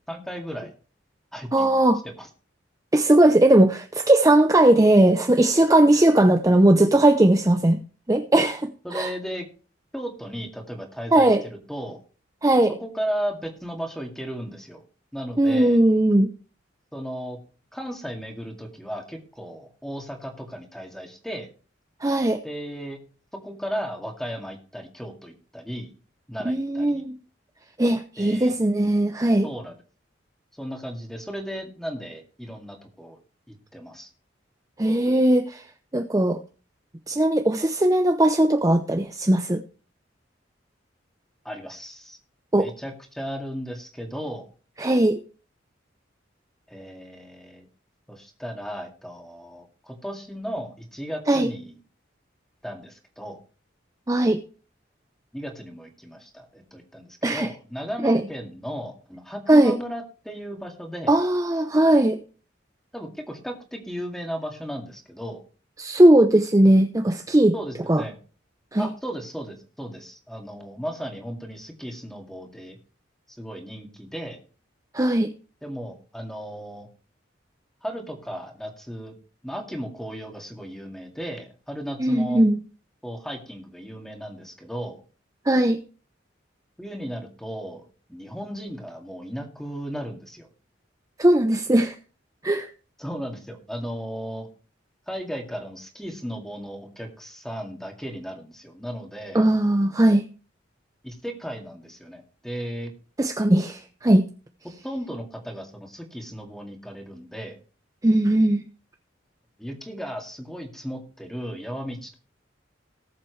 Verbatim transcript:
さんかいぐらいハイキングしああ、てます。え、すごいです。え、でも、月さんかいで、そのいっしゅうかん、にしゅうかんだったらもうずっとハイキングしてませんえ？それで、京都に例えば滞在してはい。ると、はい。そこから別の場所行けるんですよ。なのうで、ーん。その、関西巡るときは結構大阪とかに滞在して、はい。で、そこから和歌山行ったり、京都行ったり、う奈良行ったり、ーん。え、いいでですね。はい。そうなんです。そんな感じで、それで、なんでいろんなとこ行ってます。へえ、なんか、ちなみにおすすめの場所とかあったりしますあります。めお、ちゃくちゃあるんですけど、はい。えー、そしたら、えっと、今年の1はい。月に行ったんですけど、はい。にがつにも行きました。えっと、行ったんですけど、長野はい。県のあの白馬はい。村っていう場所あで、あ、はい。多分結構比較的有名な場所なんですけど、そうですね。なんかスキそうでーとか。すよね。あ、はい。そうです、そうです、そうです。あの、まさに本当にスキー、スノボーですごい人気で、はい。でも、あの、春とか夏、まあ、秋も紅葉がすごい有名で、春うん夏もうん。こうハイキングが有名なんですけど、はい。冬になると日本人がもういなくなるんですよ。そうなんですね。そうなんですよ。あの、海外からのスキー、スノボのお客さんだけになるんですよ。なのあで、あ、はい。異世界なんですよね。で、確かに。はい。ほとんどの方がそのスキー、スノボに行かれるんで、うんうん。雪がすごい積もってる山道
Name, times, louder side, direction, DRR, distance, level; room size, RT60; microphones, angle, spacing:
voice 1, 0.1-0.7 1.3-1.7 2.0-2.3 8.8-9.5 9.9-12.0 12.8-14.8 15.1-15.8 16.9-17.4 17.7-21.5 22.4-23.0 23.4-25.9 26.3-27.0 28.2-28.6 29.4-29.8 30.5-33.2 33.5-34.1 41.4-42.2 42.6-44.5 46.7-47.7 48.1-51.8 52.6-53.4 55.3-61.1 62.9-65.4 67.5-68.2 68.8-72.8 73.3-74.4 75.6-76.9 77.8-79.1 79.4-82.4 83.0-85.0 86.8-90.5 93.0-94.5 95.1-99.5 101.0-102.9 104.8-107.6 109.6-112.1, equal, ahead, 2 dB, 2.1 m, -35 dB
voice 2, 1.5-2.0 2.9-7.8 8.1-8.7 8.9-9.1 11.1-11.4 12.4-12.7 15.4-16.3 22.0-22.4 26.5-27.2 27.8-29.5 34.8-35.6 35.9-36.4 37.1-39.6 42.5-42.7 44.8-45.2 51.3-51.5 54.1-54.4 57.2-57.5 58.0-58.2 59.5-59.7 61.1-62.2 65.8-67.5 67.9-68.0 68.7-68.9 74.9-75.3 82.0-82.6 85.5-85.8 91.2-91.9 92.4-92.7 99.3-100.2 103.2-104.2 108.0-108.6, right 1 dB, 15° right, 7 dB, 0.6 m, -18 dB
19.0 x 7.3 x 3.2 m, 0.36 s
head